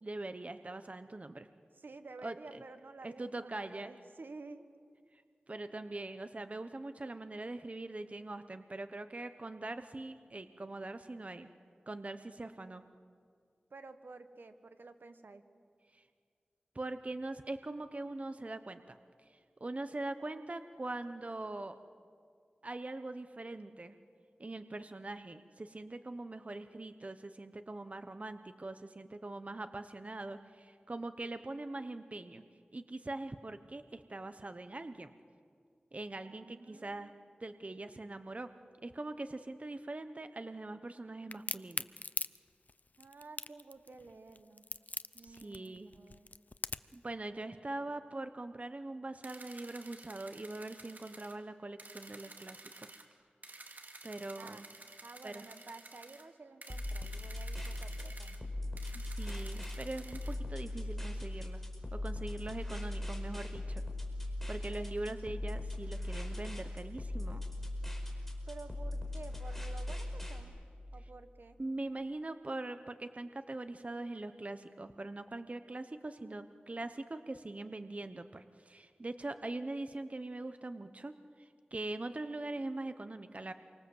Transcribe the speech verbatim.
Debería, está basada en tu nombre. Sí, O- debería, eh, pero no la es vi tu como tocaya. tal. Sí, Pero también, o sea, me gusta mucho la manera de escribir de Jane Austen, pero creo que con Darcy, ey, como Darcy no hay. Con Darcy se afanó. pero ¿por qué? ¿Por qué lo pensáis? Porque nos, es como que uno se da cuenta. Uno se da cuenta cuando hay algo diferente en el personaje. Se siente como mejor escrito, se siente como más romántico, se siente como más apasionado, como que le pone más empeño. Y quizás es porque está basado en alguien, en alguien que quizás del que ella se enamoró. Es como que se siente diferente a los demás personajes masculinos. Ah, tengo que leerlo. Mm, Sí. déjame ver. Bueno, yo estaba por comprar en un bazar de libros usados y iba a ver si encontraba la colección de los clásicos. Pero, Ah, ah, bueno, pero, me pasa. Yo no sé lo encontrar. Yo voy a ir poco a poco también. sí, pero es un poquito difícil conseguirlos, o conseguirlos económicos, mejor dicho, porque los libros de ella sí los quieren vender carísimo. ¿Pero por qué? ¿Por lo buenos que son? ¿O por qué? Me imagino por, porque están categorizados en los clásicos, pero no cualquier clásico, sino clásicos que siguen vendiendo, pues. De hecho, hay una edición que a mí me gusta mucho, que en otros lugares es más económica, la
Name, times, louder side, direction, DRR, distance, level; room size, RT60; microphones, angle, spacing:
voice 1, 0.0-1.5 2.2-2.6 3.0-3.9 5.1-5.2 5.5-11.5 11.9-12.8 15.9-16.1 16.7-19.0 19.3-21.8 22.6-23.9 24.4-32.4 32.7-35.1 35.9-37.1 37.4-38.5 38.8-41.9 45.2-45.9 46.9-52.7 54.0-54.7 55.2-55.5 58.9-61.6 61.9-63.8 64.5-67.4 71.6-83.5, right 2 dB, 40° right, 9 dB, 1.1 m, -42 dB
voice 2, 1.8-4.7 13.7-15.4 36.2-37.1 37.6-37.8 43.0-44.7 45.1-46.3 54.4-54.7 55.0-58.5 64.6-65.1 68.5-70.5 70.9-71.6, right 3 dB, 80° right, 9 dB, 1.5 m, -52 dB
Crack, 41.3-47.0, left 3 dB, 50° left, 0.6 m, -40 dB
sound 1, 49.2-51.4 51.8-53.0 53.4-56.2 56.6-58.4 58.8-60.4, right 2 dB, 60° right, 2.5 m, -52 dB
sound 2, 56.7-70.4, left 1 dB, 5° left, 4.9 m, -39 dB
28.5 x 24.5 x 7.9 m, 2.2 s
wide cardioid pair, 60°, 3 cm